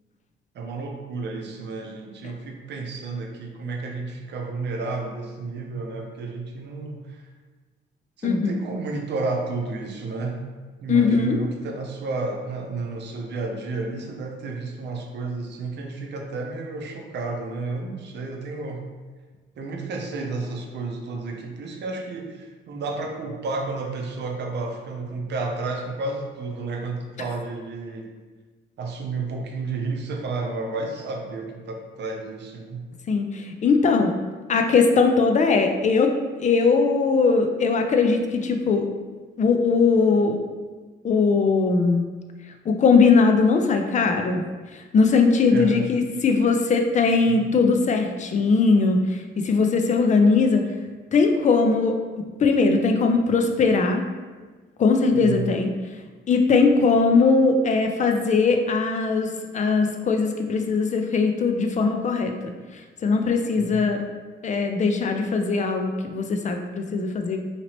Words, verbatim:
É uma loucura isso, né? A gente, eu fico pensando aqui como é que a gente fica vulnerável nesse nível, né? Porque a gente não, você não tem como Uhum. monitorar tudo isso, né? Imagino eu que Uhum. tá na sua, na, na- no seu dia a dia ali, você deve ter visto umas coisas assim que a gente fica até meio chocado, né? Eu não sei, eu tenho, tenho muito receio dessas coisas todas aqui. Por isso que eu acho que não dá para culpar quando a pessoa acaba ficando com o pé atrás com quase tudo, né? Quando você fala de, de assumir um pouquinho de risco, você fala, "Ah, vai saber o que está por trás disso, né?" Sim. Então, a questão toda é, eu, eu, eu acredito que, tipo, o, o, o, o combinado não sai caro, no sentido de Uhum. que se você tem tudo certinho e se você se organiza, tem como, primeiro, tem como prosperar, com certeza Uhum. tem. E tem como é, fazer as, as coisas que precisam ser feito de forma correta. Você não precisa é, deixar de fazer algo que você sabe que precisa fazer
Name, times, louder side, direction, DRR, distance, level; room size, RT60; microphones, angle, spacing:
voice 1, 0.5-7.2 8.2-10.4 10.8-18.9 19.6-28.1 28.8-32.9 45.5-45.8 47.4-47.5 55.1-55.5 63.5-63.8, right 3 dB, 60° right, 2 dB, 0.6 m, -31 dB
voice 2, 8.2-8.6 10.9-11.4 33.1-34.1 34.5-36.1 36.4-38.9 39.4-40.4 41.0-42.0 42.7-44.4 44.9-50.6 51.1-52.0 52.4-54.0 54.8-55.7 56.3-62.5 63.0-64.0 64.4-67.4, left 4 dB, 40° left, 4 dB, 0.4 m, -20 dB
2.9 x 2.8 x 2.9 m, 1.3 s
cardioid pair, 90°, 20 cm